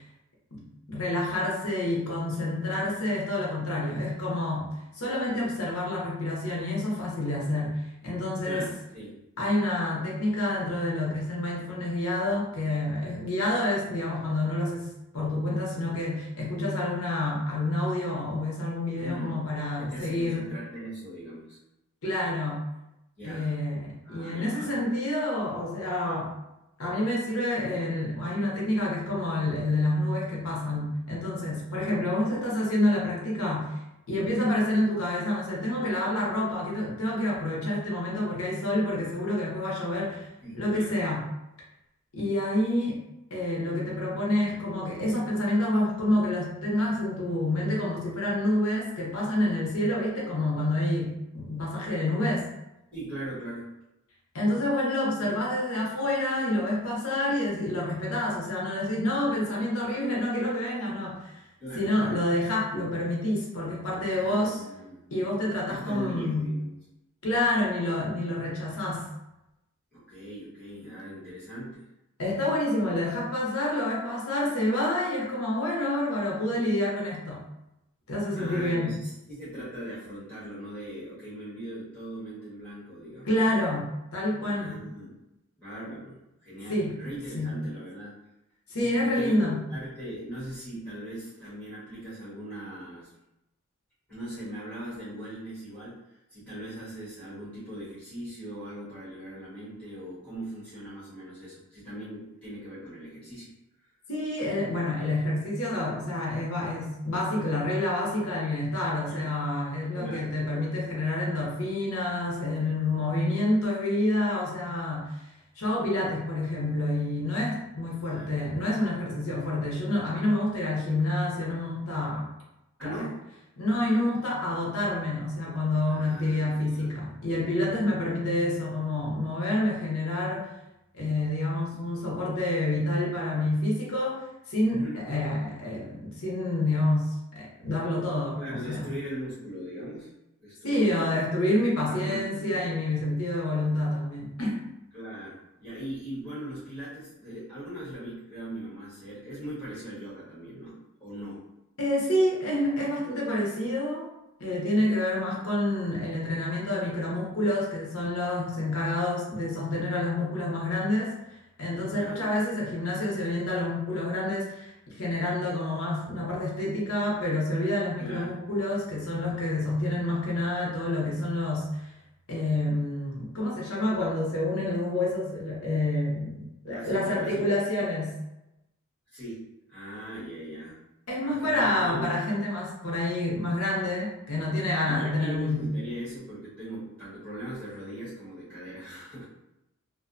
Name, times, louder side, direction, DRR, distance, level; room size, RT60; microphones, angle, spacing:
voice 1, 0.5-4.7 4.9-8.7 9.4-20.5 22.0-22.6 23.2-26.3 26.8-33.8 34.1-40.3 40.5-41.2 42.1-43.0 43.3-52.4 54.3-61.4 61.7-64.6 65.1-66.5 67.2-69.0 72.2-77.4 78.1-78.9 83.2-84.8 86.7-87.0 87.3-87.5 88.7-89.6 104.1-115.2 115.6-122.3 122.8-122.9 123.6-130.5 130.9-138.8 140.6-144.6 151.8-154.1 154.4-161.1 161.6-171.9 172.3-178.1 181.1-185.7, left 1 dB, 85° left, -3 dB, 0.7 m, -28 dB
voice 2, 8.4-9.1 18.9-19.4 19.8-21.6 23.2-23.5 24.0-24.9 32.2-32.5 40.4-40.9 52.9-53.7 61.6-62.2 64.0-65.0 65.6-66.7 69.9-71.9 78.3-83.3 84.4-85.1 85.6-88.2 88.8-93.2 94.1-103.5 109.1-109.4 109.9-110.4 117.9-118.6 122.8-123.2 125.9-126.9 134.7-135.0 138.3-140.1 140.4-141.3 141.6-142.8 144.9-151.4 161.8-162.2 168.0-168.3 176.6-177.5 179.1-179.4 179.7-180.8 181.2-182.1 184.8-189.2, right 1 dB, 5° left, -12 dB, 1.2 m, -40 dB
2.5 x 2.1 x 2.5 m, 0.91 s
head